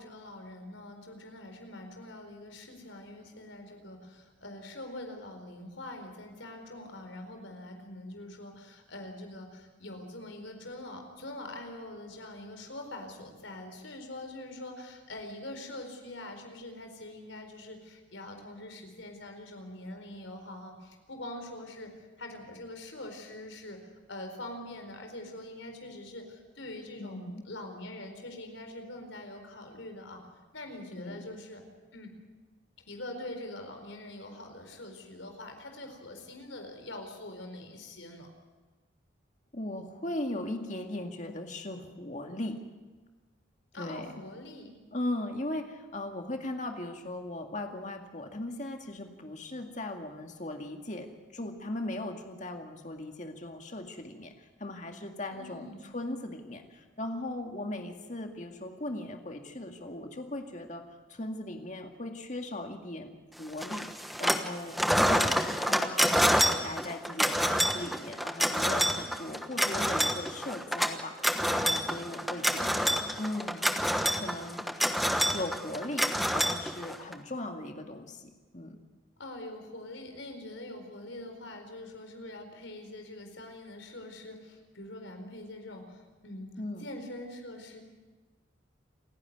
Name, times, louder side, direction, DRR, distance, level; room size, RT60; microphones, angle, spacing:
voice 1, 0.0-23.8 24.1-27.2 27.5-30.2 30.5-31.6 31.9-32.2 32.9-38.3 43.7-44.8 55.3-55.9 72.3-73.2 79.2-86.5 86.8-87.8, left 1 dB, 80° left, 5 dB, 4.2 m, -44 dB
voice 2, 27.0-27.4 31.0-31.2 39.5-42.6 43.7-44.1 44.9-51.1 51.3-63.1 63.4-63.9 64.2-64.8 65.1-65.3 65.6-71.2 71.5-73.6 74.2-74.6 75.3-78.8 86.6-86.8, left 1 dB, 40° left, 4 dB, 2.1 m, -38 dB
sound 1, 63.6-64.5 64.7-77.1, equal, ahead, 1.2 m, -27 dB
28.5 x 10.5 x 9.4 m, 1.3 s
head